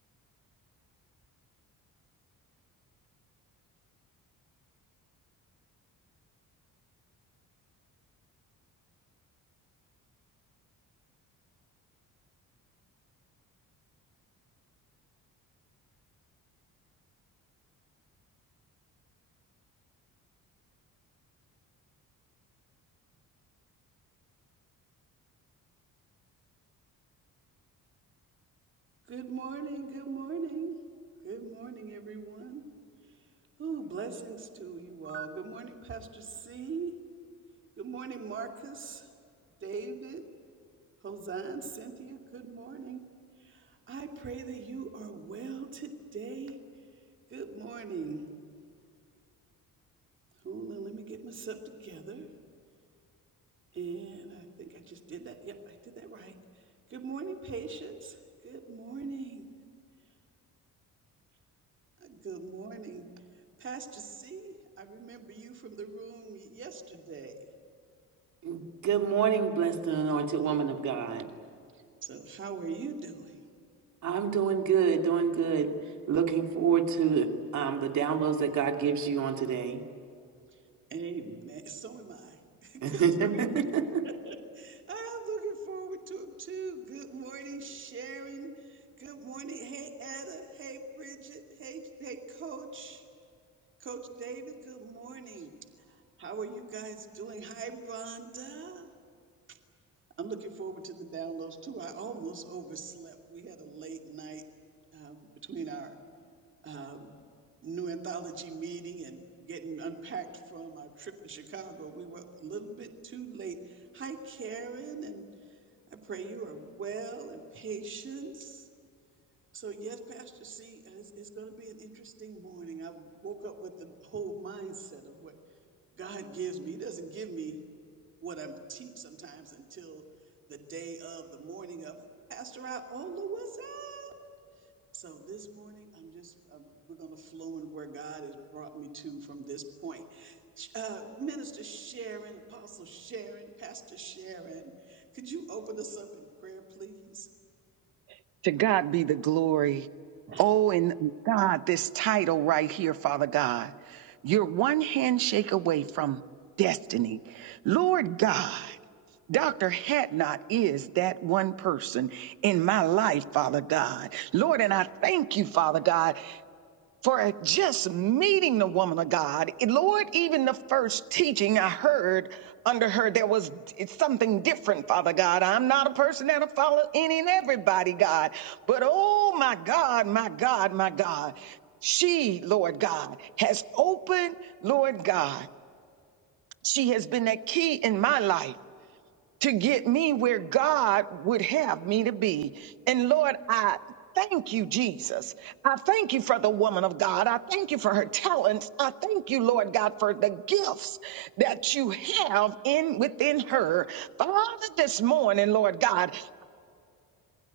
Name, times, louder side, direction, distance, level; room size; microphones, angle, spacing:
voice 1, 29.1-30.8 31.2-32.7 33.0-33.3 33.6-37.0 37.8-39.1 39.6-40.2 41.0-43.1 43.4-46.6 47.3-48.2 50.4-52.3 53.7-59.4 62.0-67.4 71.7-73.4 80.5-80.6 80.9-83.6 84.0-93.1 93.8-95.5 95.9-98.9 99.5-99.6 100.2-104.5 104.9-106.0 106.6-107.1 107.6-115.6 115.9-118.7 119.5-125.4 125.9-127.6 128.2-130.0 130.5-132.0 132.3-134.2 134.6-134.7 134.9-147.3 150.3-150.5, right 4 dB, 35° right, 2.6 m, -41 dB
voice 2, 68.4-71.3 74.0-75.7 76.1-79.8 82.8-84.0, right 7 dB, 55° right, 2.6 m, -27 dB
voice 3, 148.4-149.9 150.4-156.2 156.6-158.8 159.3-166.4 167.0-181.6 181.8-185.5 186.6-188.6 189.4-193.8 194.1-206.4, right 15 dB, 85° right, 0.9 m, -26 dB
27.5 x 21.5 x 9.1 m
cardioid pair, 160°, 34 cm